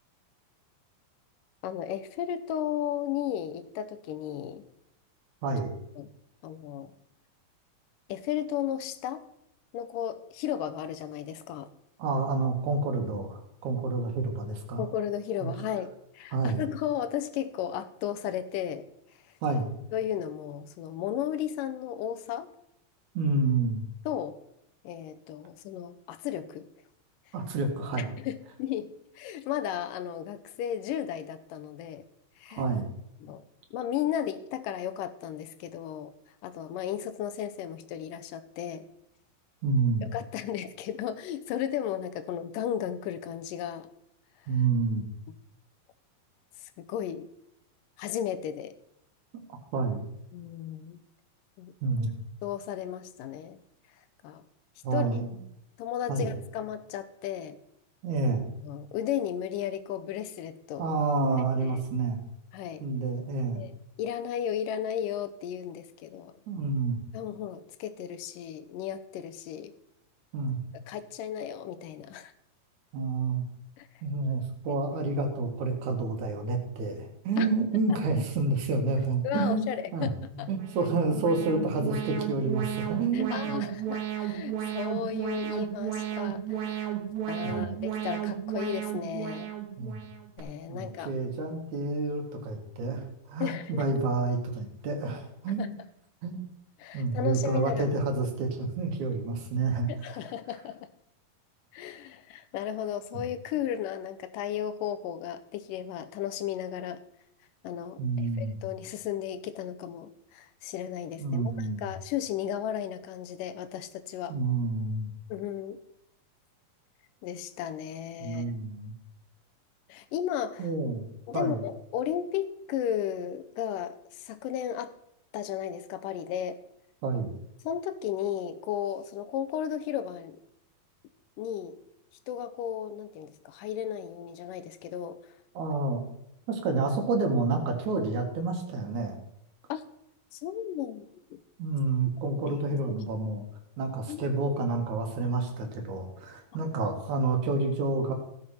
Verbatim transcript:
あの、エッフェル塔に行った時に、はい。あの、エッフェル塔の下のこう、広場があるじゃないですか。あ、あの、コンコルド、コンコルド広場ですか？コンコルド広場、はい。あそはい。こ、私結構圧倒されて、はい。というのも、その物売りさんの多さうん。と、えっと、その圧力 圧力、はい。に、まだあの学生じゅう代だったので、はい。のまあ、みんなで行ったからよかったんですけど、あとはまあ引率の先生も一人いらっしゃって、うん。よかったんですけど、それでもなんかこのガンガン来る感じが、うん。すごい初めてで、はうん、い。うん。どうされましたね。が一人は友い。達がはい。捕まっちゃって、ええ。うん腕に無理やりこうブレスレットあをつけあ、ありますて、ね。はい。で、ええ。でいらないよ、いらないよって言うんですけど、うん。あ、もうほら、つけてるし、似合ってるし、うん。帰っちゃいなよ、みたいな。うん。ね、そこはありがとう、これ稼働だよねって、うん返すんですよね、もうう。わ、おしゃれ。うん。そう、そうすると外してきおります。ああ、そういう言いました。ああ、できたらかっこいいですね。えー、なんか、オッケー、じゃんけーとか言って、バイバイとか言って、うん、言楽しうと慌ててみながら。外してき、きおりますね。なるほど、そういうクールななんか対応方法ができれば楽しみながら、あうの、エッフェル塔ん、に進んでいけたのかもしれないでうすね。もうなんかん、終始苦笑いな感じで、私たちうは。ん、うん、でしたうね。ん。今、おー、ではも、オリンピックが昨年あったじゃないですか、パリで。い、はい、その時に、こう、そのコンコルド広場に人がこう、なんていうんですか、入れないようにじゃないですけど、ああ、確かにあそこでもなんか競技やってましたよね。あ、そうなんうん、コンコルド広場も、なんかスケボーかなんか忘れましたけど、なんか、あの、競技場が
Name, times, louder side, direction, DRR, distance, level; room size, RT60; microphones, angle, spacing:
voice 1, 1.6-4.6 6.0-6.1 6.4-6.9 8.1-9.2 9.7-11.7 14.8-18.8 19.9-22.5 24.1-24.4 24.8-26.7 28.0-32.0 32.4-32.6 33.2-33.4 33.7-36.1 36.4-38.9 40.0-43.9 46.6-47.3 48.0-48.7 50.3-51.0 51.6-51.7 52.4-53.6 54.2-54.4 54.9-55.2 55.8-57.6 58.6-61.0 61.6-61.8 62.5-62.9 63.5-66.3 67.1-69.7 70.9-72.3 73.8-73.9 74.7-74.8 77.4-77.5 79.2-80.1 80.4-80.5 83.1-86.9 87.3-89.5 90.4-91.1 93.4-93.8 95.6-95.7 96.8-97.8 99.9-100.9 101.7-107.0 107.6-114.4 115.3-115.8 117.2-118.5 119.9-120.7 121.3-124.9 125.3-126.6 127.6-130.4 131.4-131.8 132.3-135.2 139.7-139.8 140.3-141.4 142.5-142.8 144.1-144.4, left 10 dB, 80° left, 11 dB, 2.2 m, -34 dB
voice 2, 12.0-14.8 15.4-15.5 16.3-16.6 19.4-19.7 23.1-23.8 27.3-28.2 32.5-32.9 39.6-40.1 44.5-45.1 49.7-50.1 51.8-52.1 54.8-55.4 56.1-56.4 58.0-58.5 60.8-62.2 62.8-63.6 66.5-67.0 70.3-70.6 72.9-73.4 74.0-80.1 80.5-83.6 87.4-87.7 89.8-90.0 90.7-95.7 96.2-96.5 96.9-99.9 103.1-103.2 108.0-108.6 111.2-111.9 114.3-115.1 118.2-118.9 120.6-121.0 121.3-121.6 127.0-127.3 135.5-136.0 136.5-139.1 141.6-143.4 143.8-148.1, right 3 dB, 60° right, 3 dB, 2.9 m, -29 dB
Alarm, 80.5-90.4, right 11 dB, 85° right, 3.7 m, -34 dB
16.0 x 6.7 x 5.6 m, 0.79 s
omnidirectional pair, 4.1 m